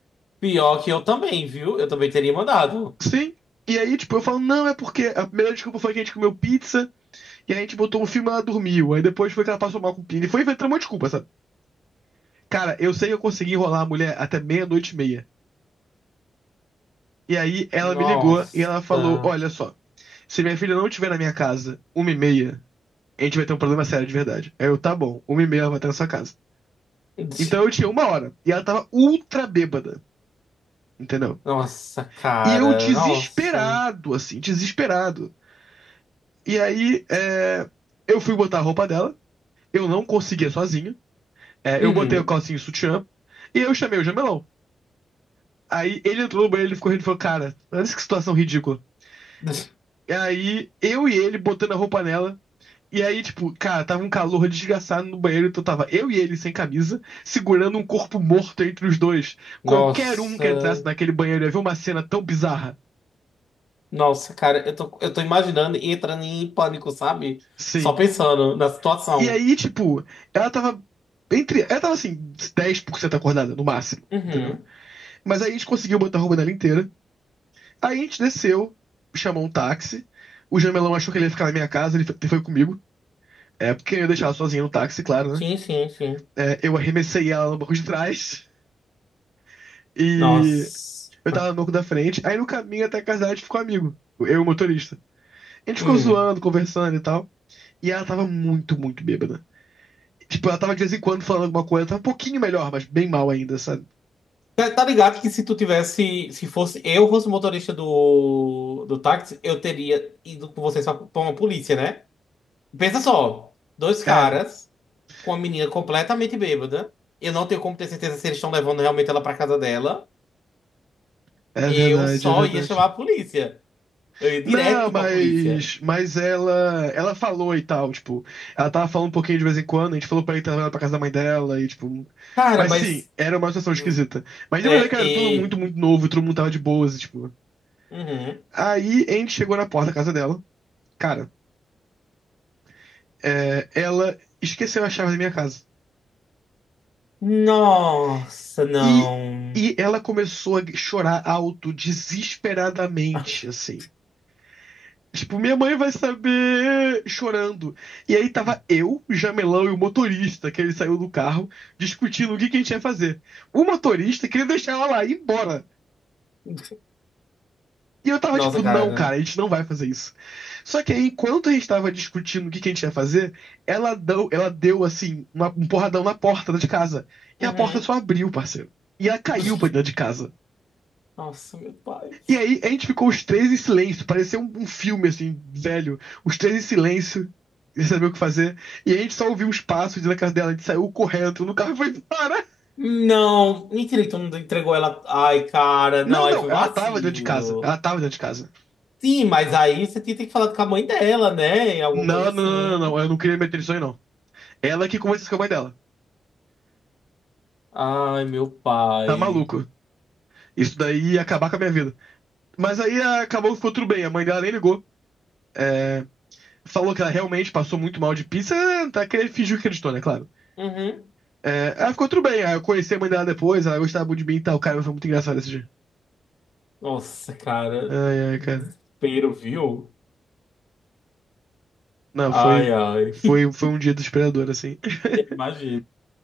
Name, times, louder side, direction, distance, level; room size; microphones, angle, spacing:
voice 1, 0.4-2.9 17.9-18.3 18.9-19.3 27.2-27.5 31.5-33.2 33.5-33.8 41.8-42.2 49.4-49.7 59.6-60.1 60.4-60.8 63.9-67.4 67.8-69.3 74.1-74.6 85.4-86.2 90.2-90.5 90.7-90.8 91.3-91.4 95.8-96.2 104.6-112.0 112.8-113.5 113.8-114.5 115.2-116.9 117.2-120.0 121.7-123.5 124.2-125.6 132.4-132.9 133.7-133.9 134.6-135.4 137.9-138.4 147.2-149.6 153.1-153.2 166.5-166.7 168.3-169.1 177.4-177.8 179.4-179.5 181.2-182.2 192.8-197.6 199.0-202.9 207.7-209.4 220.6-221.0 226.8-228.0 228.4-228.7 229.0-229.9 232.3-233.4 235.4-235.8, left 5 dB, 75° left, 0.6 m, -21 dB
voice 2, 3.0-3.3 3.7-6.9 7.1-11.2 12.5-15.2 17.3-19.7 20.0-22.6 23.2-26.3 27.4-30.0 31.0-31.4 32.1-35.3 35.8-35.9 36.5-37.7 38.1-39.1 39.7-40.9 41.4-43.0 43.3-44.4 45.7-48.8 49.0-49.4 50.1-52.3 52.6-62.7 67.6-68.0 69.2-70.8 71.3-74.0 74.3-76.9 77.6-78.7 79.1-82.8 83.3-85.4 86.4-88.4 89.5-90.7 91.3-94.9 95.3-97.2 97.5-99.4 100.3-103.8 114.1-114.3 115.1-115.3 121.6-122.8 124.2-137.3 138.1-138.3 138.5-140.4 141.0-141.3 142.8-143.0 143.2-144.1 144.4-145.6 148.8-149.1 149.5-153.8 154.5-165.6 168.0-178.7 179.0-180.3 182.3-187.3 187.8-192.4 196.1-198.5 201.9-203.9 204.3-205.7 209.1-209.7 210.4-212.1 212.6-214.8 215.5-220.3 221.4-225.6 227.9-228.7 232.1-232.7 233.3-235.2, right 5 dB, 55° right, 0.4 m, -22 dB
2.5 x 2.1 x 3.2 m
wide cardioid pair, 175°, 0 cm